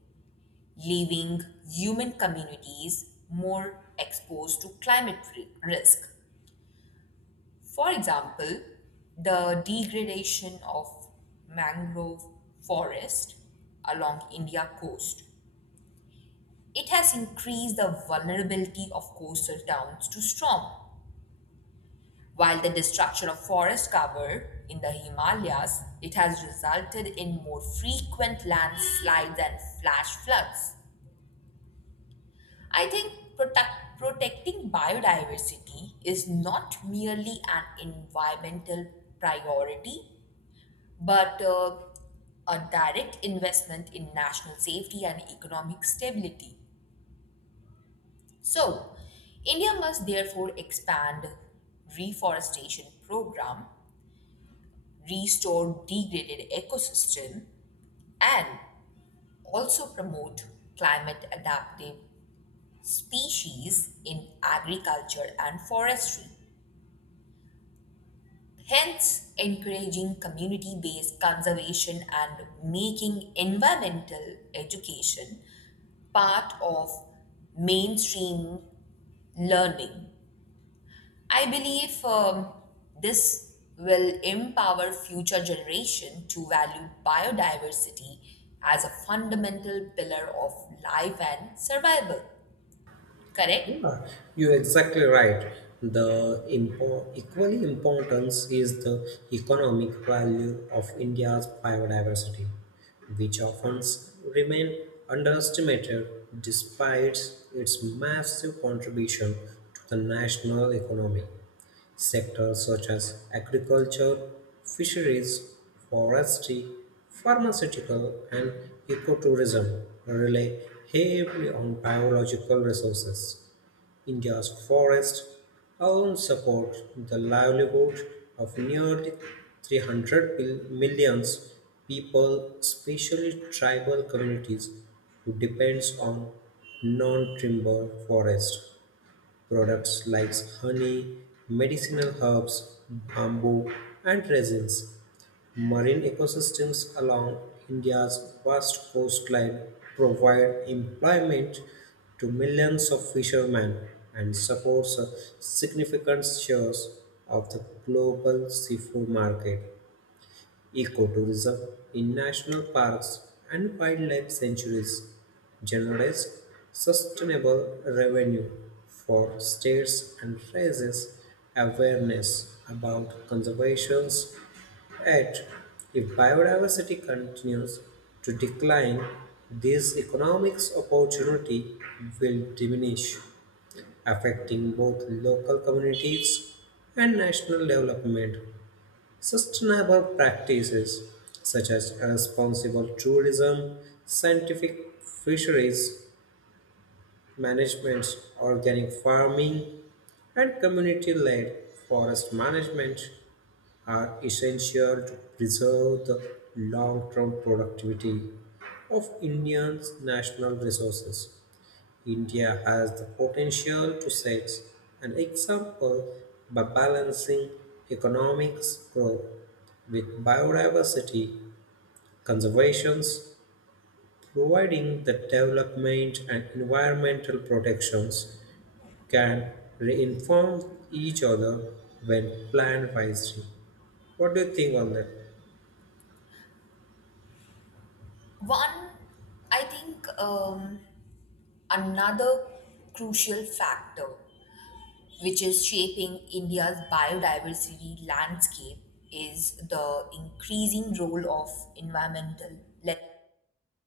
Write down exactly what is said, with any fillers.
leaving human communities more exposed to climate ri- risk. For example, the degradation of mangrove forest along India coast. It has increased the vulnerability of coastal towns to storm, while the destruction of forest cover in the Himalayas, it has resulted in more frequent landslides and flash floods. I think protect, protecting biodiversity is not merely an environmental priority, but uh, a direct investment in national safety and economic stability. So, India must therefore expand reforestation program, restore degraded ecosystem, and also promote climate adaptive species in agriculture and forestry. Hence, encouraging community based conservation and making environmental education part of mainstream learning. I believe um, this will empower future generation to value biodiversity as a fundamental pillar of life and survival. Correct? Yeah, you're exactly right. The impo- equally importance is the economic value of India's biodiversity, which often remain underestimated despite its massive contribution to the national economy. Sectors such as agriculture, fisheries, forestry, pharmaceutical, and ecotourism rely heavily on biological resources. India's forests alone support the livelihood of nearly three hundred mil- millions people, especially tribal communities who depends on non-timber forest. Products like honey, medicinal herbs, bamboo, and resins. Marine ecosystems along India's vast coastline provide employment to millions of fishermen and supports a significant share of the global seafood market. Ecotourism in national parks and wildlife sanctuaries generates sustainable revenue for states and raises awareness about conservation. Yet, if biodiversity continues to decline, this economic opportunity will diminish, affecting both local communities and national development. Sustainable practices such as responsible tourism, scientific fisheries management, organic farming, and community led forest management are essential to preserve the long term productivity of India's national resources. India has the potential to set an example by balancing economic growth with biodiversity conservation, providing the development and environmental protections can reinforce each other when planned wisely. What do you think on that? One, I think um, another crucial factor which is shaping India's biodiversity landscape is the increasing role of environmental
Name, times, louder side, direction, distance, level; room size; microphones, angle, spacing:
voice 1, 0.8-3.0 3.3-5.9 7.8-8.6 9.2-10.9 11.5-12.2 12.7-13.2 13.8-15.1 16.7-20.7 22.3-30.7 32.6-38.9 39.2-40.0 41.0-41.8 42.5-46.5 48.4-51.4 51.9-53.6 55.0-57.4 58.2-58.6 59.4-60.5 60.8-62.0 62.8-66.3 68.6-75.7 76.1-77.0 77.5-78.6 79.3-80.1 80.9-81.0 81.3-82.5 83.0-83.4 83.8-88.4 88.6-92.3 93.3-93.7 228.8-229.0 236.3-236.5 238.4-239.0 239.5-240.8 241.7-242.6 242.9-244.2 244.5-248.7 249.1-252.9, left 4 dB, 25° left, 1.1 m, -28 dB
voice 2, 93.7-102.5 103.0-104.8 105.1-109.4 109.9-111.3 112.0-114.2 114.8-115.4 115.9-116.7 117.2-118.6 118.9-119.8 120.1-120.6 120.9-123.3 124.1-125.2 125.8-128.1 128.4-129.4 129.7-131.4 131.9-134.7 135.3-136.3 136.6-138.6 139.5-141.1 141.5-142.6 142.9-144.8 145.6-147.4 147.7-148.2 148.4-151.9 152.2-156.9 157.3-159.6 160.7-161.7 161.9-163.2 163.5-165.0 165.6-166.3 166.7-168.6 169.1-171.1 171.6-175.7 175.9-177.8 178.2-183.3 183.7-186.5 187.0-188.4 189.2-191.0 191.4-193.7 194.1-194.8 195.3-195.9 197.4-199.6 200.4-201.5 201.9-203.1 203.9-208.3 208.6-211.3 212.1-214.6 215.0-216.1 216.5-217.5 217.9-219.3 219.9-221.4 222.3-223.2 224.3-228.3 229.1-229.5 229.8-231.7 232.0-233.5 234.2-235.1, right 3 dB, 60° right, 1.8 m, -26 dB
25.5 x 12.0 x 9.5 m
head